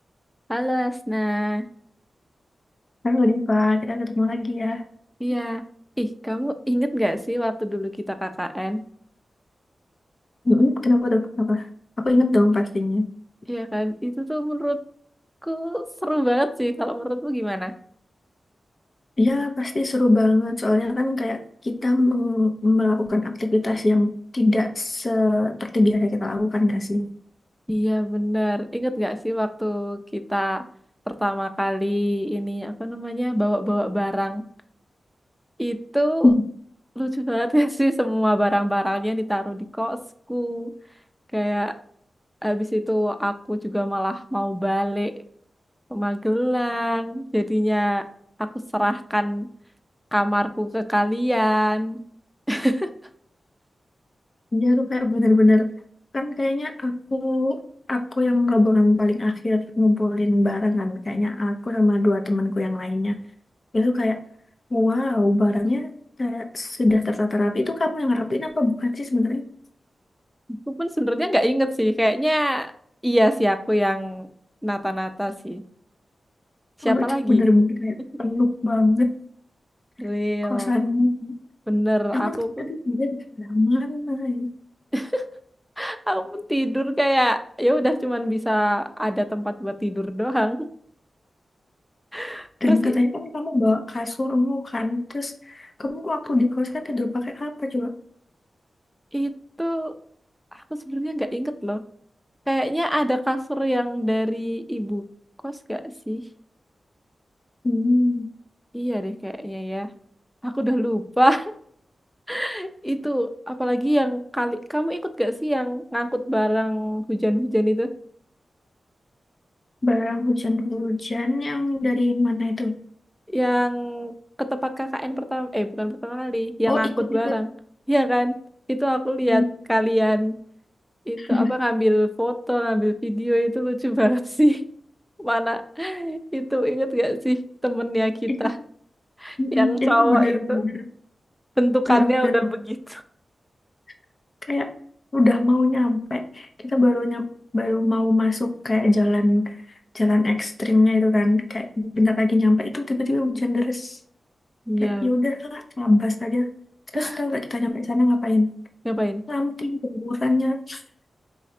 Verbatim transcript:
Halo Asna. Halo Diva, kita ketemu lagi ya. Iya. Ih, kamu inget gak sih waktu dulu kita K K N? Mm, Kenapa tuh? Kenapa? Aku inget dong pastinya. Iya kan? Itu tuh menurutku seru banget sih. Kalau menurutmu gimana? Ya, pasti seru banget. Soalnya kan kayak kita meng- melakukan aktivitas yang tidak seperti biasa kita lakukan gak sih? Iya bener. Ingat gak sih waktu kita pertama kali ini apa namanya bawa-bawa barang? Itu lucu banget ya sih, semua barang-barangnya ditaruh di kosku. Kayak habis itu aku juga malah mau balik ke Magelang. Jadinya aku serahkan kamarku ke kalian. Dia tuh kayak bener-bener, kan kayaknya aku aku yang rombongan paling akhir ngumpulin barang kan. Kayaknya aku sama dua temanku yang lainnya. Itu kayak, wow, barangnya kayak sudah tertata rapi. Itu kamu yang rapiin apa bukan sih sebenarnya? Aku pun sebenarnya nggak inget sih. Kayaknya iya sih aku yang nata-nata sih. Oh, Siapa itu lagi? bener-bener kayak penuh banget Real. kosan. Bener. Aku Aku tuh pun, tadi dia sebelah mana ya? aku pun tidur kayak ya udah cuman bisa ada tempat buat tidur doang. Dan Terus katanya kan kamu bawa kasurmu kan. Terus kamu waktu di kosan tidur pakai apa coba? itu aku sebenarnya nggak inget loh. Kayaknya ada kasur yang dari ibu kos gak sih? Hmm. Iya deh kayaknya ya. Aku udah lupa. Itu apalagi yang kali kamu ikut gak sih yang ngangkut barang hujan-hujan itu? Barang hujan-hujan yang dari mana itu? Yang ke tempat K K N pertama, eh bukan pertama kali, yang Oh, ngangkut ikut-ikut. barang. Iya kan? Itu aku lihat Hmm. kalian itu apa ngambil foto, ngambil video itu lucu banget sih. Mana itu inget gak sih temennya kita Itu, yang mm, itu cowok itu bener-bener bentukannya bener-bener udah begitu. kayak udah mau nyampe. Kita baru nyam, baru mau masuk kayak jalan jalan ekstrimnya itu kan. Kayak bentar lagi nyampe itu tiba-tiba hujan deras. Kayak ya Iya, udahlah tabas aja. Terus kalau kita nyampe sana ngapain? ngapain? Lamting jemurannya.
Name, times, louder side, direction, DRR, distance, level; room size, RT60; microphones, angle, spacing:
voice 1, 0.5-1.7 5.2-5.6 6.0-8.8 13.5-14.8 15.4-17.7 27.7-30.6 31.1-34.4 35.6-36.3 37.0-40.0 40.3-40.7 41.3-41.7 42.4-45.1 45.9-48.1 48.7-49.5 50.1-52.0 52.5-52.9 70.7-72.7 73.0-74.3 74.6-75.6 76.8-77.4 80.0-80.8 81.7-82.7 84.9-85.2 85.8-90.7 92.1-93.0 99.1-99.3 99.6-99.9 100.5-101.8 102.5-105.1 105.4-105.8 106.1-106.2 108.7-109.9 110.4-111.5 112.3-117.9 123.3-127.5 127.9-128.4 128.7-129.4 129.7-130.4 131.1-134.6 135.2-138.5 139.2-140.6 141.6-143.0 152.0-152.1 154.7-155.1 156.9-157.2 158.8-159.2, equal, ahead, 8 dB, 0.6 m, -24 dB
voice 2, 3.0-4.8 10.4-11.7 12.0-13.1 19.2-27.1 36.2-36.4 54.5-55.7 56.1-57.6 57.9-63.2 63.7-64.2 64.7-65.9 66.2-69.5 76.8-79.1 80.5-81.4 82.1-82.4 82.7-84.5 92.6-97.9 107.6-108.3 119.8-122.8 126.7-126.9 127.2-127.4 129.2-129.5 131.2-131.5 138.3-138.5 139.4-140.8 141.9-142.3 144.5-144.7 145.1-147.3 147.5-149.6 149.9-154.0 154.8-156.5 156.9-158.5 159.3-160.8, left 2 dB, 45° left, 5 dB, 0.6 m, -22 dB
4.9 x 3.1 x 2.6 m, 0.62 s
cardioid pair, 60°, 0 cm